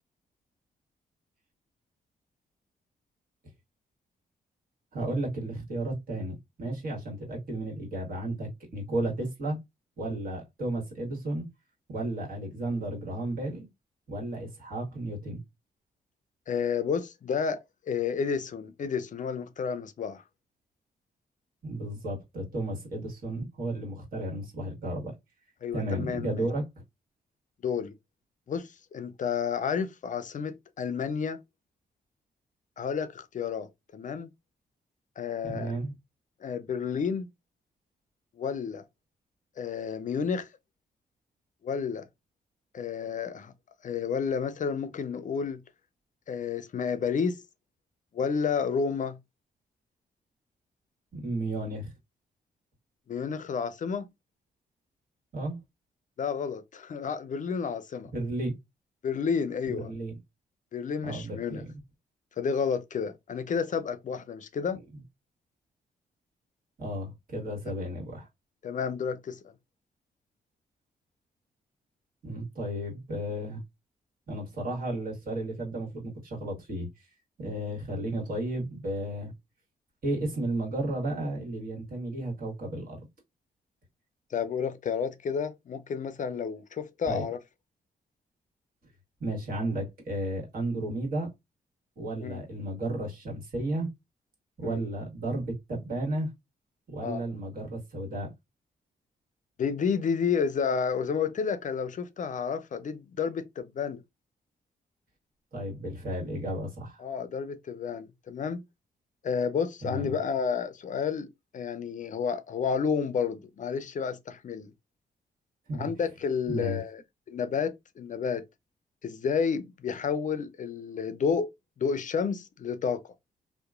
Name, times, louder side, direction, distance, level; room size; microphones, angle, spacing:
voice 1, 4.9-9.6 10.0-11.5 11.9-13.7 14.1-15.4 21.6-25.1 25.7-26.6 35.4-35.9 51.1-51.9 55.3-55.6 58.1-58.5 59.7-60.1 61.0-61.7 66.8-68.3 72.2-73.6 74.3-76.9 77.4-79.3 80.0-83.0 87.0-87.2 89.2-91.3 92.0-93.9 94.6-96.3 96.9-98.3 105.5-107.0 109.8-110.2 115.7-115.9 116.5-116.8, right 1 dB, 55° right, 1.5 m, -33 dB
voice 2, 16.5-20.2 25.6-26.5 27.6-27.9 28.5-31.4 32.8-34.3 35.2-35.7 36.4-37.3 38.4-38.8 39.6-40.5 41.6-42.1 42.7-43.5 43.8-45.6 46.3-47.4 48.1-49.2 53.1-54.1 56.2-58.1 59.0-59.9 60.7-61.6 62.4-64.8 67.7-67.8 68.6-69.4 84.3-87.4 92.2-92.4 94.6-94.8 97.0-97.2 99.6-104.0 107.0-108.6 109.2-114.7 115.8-117.0 117.3-118.4 119.0-121.5 121.8-123.0, left 6 dB, 50° left, 0.4 m, -31 dB
2.8 x 2.1 x 2.4 m
cardioid pair, 65°, 17 cm